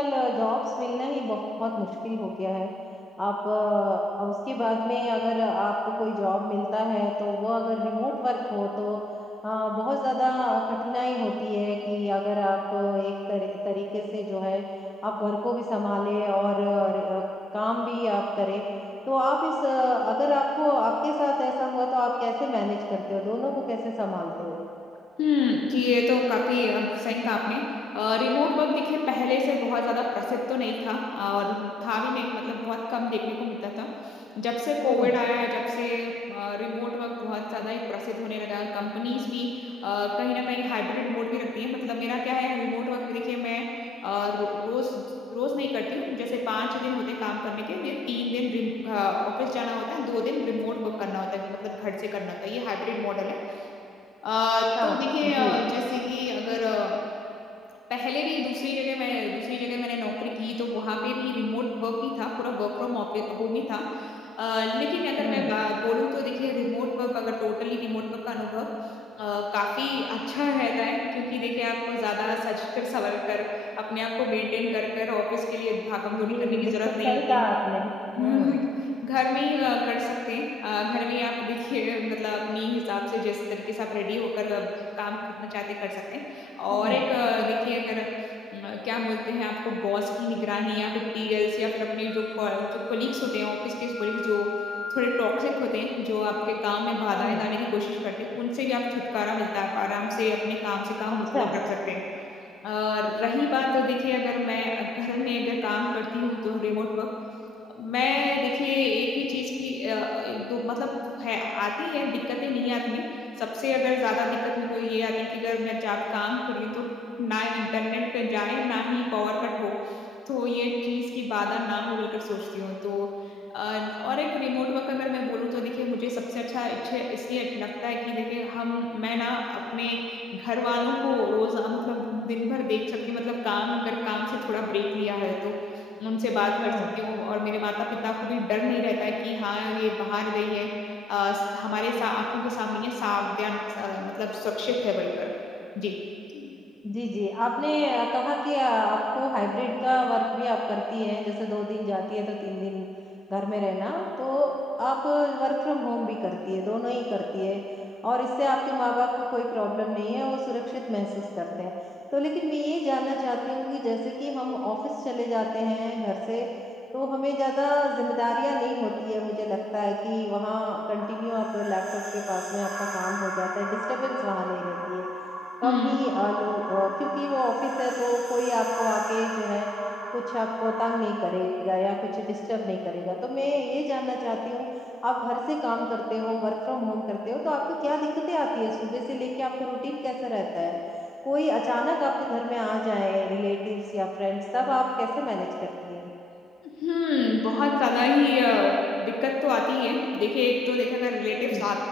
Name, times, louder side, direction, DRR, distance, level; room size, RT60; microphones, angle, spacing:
voice 1, 0.0-2.7 3.2-9.0 9.4-14.6 15.0-17.2 17.5-18.6 19.1-24.6 34.8-35.1 54.8-55.6 65.2-65.5 76.1-76.7 77.0-78.6 86.7-87.0 97.1-97.4 101.3-101.6 136.6-136.9 146.8-152.9 153.3-157.6 158.0-161.7 162.1-166.5 166.9-175.1 175.6-179.7 180.1-184.7 185.0-190.7 191.2-196.1 201.4-201.6, left 1 dB, 15° left, 0 dB, 0.6 m, -27 dB
voice 2, 25.2-27.7 27.9-45.0 45.3-53.4 54.2-57.0 57.9-68.7 69.2-77.4 78.2-78.7 79.0-88.1 88.5-94.5 94.9-101.6 101.9-102.0 102.6-107.1 107.8-113.0 113.4-116.9 117.2-120.0 120.3-123.1 123.5-135.5 136.0-140.7 141.1-145.3 145.8-145.9 146.3-146.5 175.6-175.9 196.6-201.8, left 4 dB, 80° left, 1 dB, 0.5 m, -28 dB
Wind instrument woodwind instrument, 92.0-95.4, left 4 dB, 15° right, 1.2 m, -37 dB
sound 1, 171.0-181.0, right 1 dB, 45° right, 1.7 m, -36 dB
8.5 x 3.4 x 5.9 m, 2.6 s
cardioid pair, 90°, 0 cm